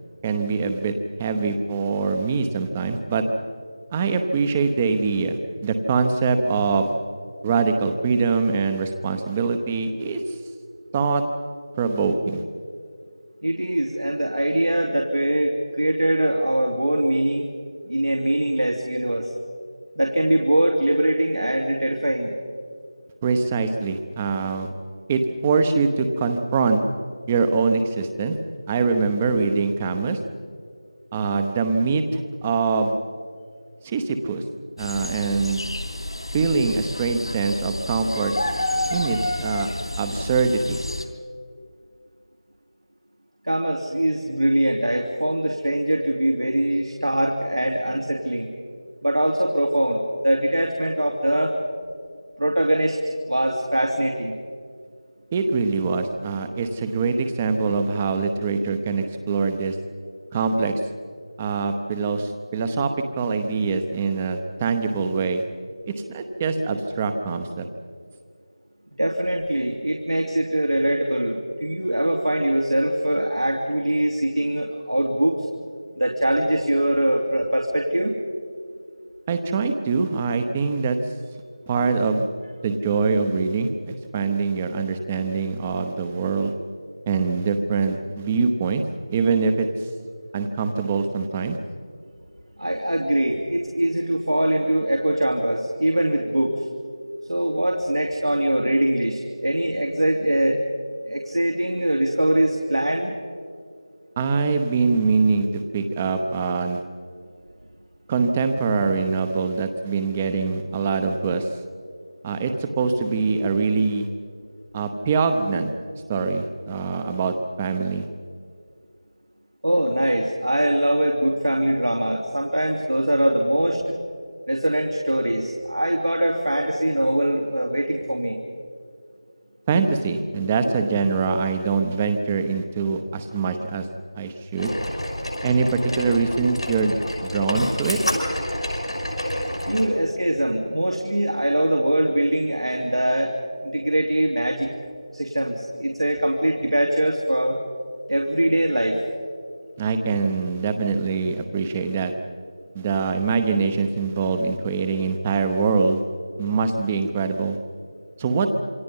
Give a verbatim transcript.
can be a bit heavy for me sometimes, but I appreciate the idea. The concept of radical freedom and responsibility is thought provoking. It is, and the idea that we created our own meaning in a meaningless universe that can be both liberating and terrifying. Precisely. Uh, it forced you to confront your own existence. I remember reading Camus, uh, The Myth of Sisyphus, uh, and feeling a strange sense of comfort in its uh, absurdity. Camus is brilliant. I found The Stranger to be very stark and unsettling, but also profound. The detachment of the protagonist was fascinating. It really was. Uh, it's a great example of how literature can explore these complex uh, philos- philosophical ideas in a tangible way. It's not just abstract concept. Definitely, it makes it uh, relatable. Do you ever find yourself uh, actively seeking out books that challenges your uh, per- perspective? I try to. I think that's part of the joy of reading, expanding your understanding of the world and different viewpoints, even if it's uncomfortable sometimes. I agree. It's easy to fall into echo chambers, even with books. So, what's next on your reading list? Any excite, uh, exciting uh, discoveries planned? I've been meaning to pick up a contemporary novel that's been getting a lot of buzz. Uh, it's supposed to be a really uh, poignant story uh, about family. Oh, nice. I love a good family drama. Sometimes those are the most resonant stories. I got a fantasy novel uh, waiting for me. Fantasy, and that's a genre I don't venture into as much as I should. Any particular reasons you're drawn to it? Pure escapism. Mostly, I love the world building and the integrative magic systems. It's a complete departure from everyday life. I can definitely appreciate that. The imaginations involved in creating entire world must be incredible. So what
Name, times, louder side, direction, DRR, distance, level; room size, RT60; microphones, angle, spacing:
voice 1, 0.2-0.9 1.2-3.2 3.9-6.9 7.4-10.2 10.9-11.2 11.8-12.4 23.2-24.7 25.1-26.8 27.3-28.3 28.7-30.2 31.1-32.9 33.8-34.4 34.8-35.6 36.3-38.3 38.9-39.7 40.0-40.8 55.3-59.8 60.3-60.7 61.4-65.4 66.1-67.7 79.3-81.0 81.7-82.3 82.6-86.5 87.1-88.8 89.1-89.7 90.3-91.6 104.2-106.8 108.1-111.5 112.2-114.1 114.7-115.7 116.1-118.1 129.7-133.9 134.1-134.7 135.4-138.0 149.8-152.1 152.7-156.0 156.4-157.6 158.2-158.5, right 4 dB, 10° right, 7 dB, 0.9 m, -23 dB
voice 2, 13.4-17.5 17.8-19.3 20.0-22.4 43.4-48.5 49.0-51.6 52.4-54.4 69.0-75.4 76.0-78.2 92.6-96.5 97.3-100.6 101.0-103.1 119.6-123.9 124.5-128.4 139.6-143.3 143.6-144.7 145.1-147.6 148.1-149.0, right 1 dB, 85° right, 0 dB, 2.7 m, -22 dB
sound 1, 34.8-41.1, left 1 dB, 70° left, 3.1 m, -29 dB
sound 2, 134.6-139.8, equal, 90° left, 6.2 m, -28 dB
27.5 x 23.0 x 5.5 m, 2.2 s
figure-of-eight pair, 170°, 3 cm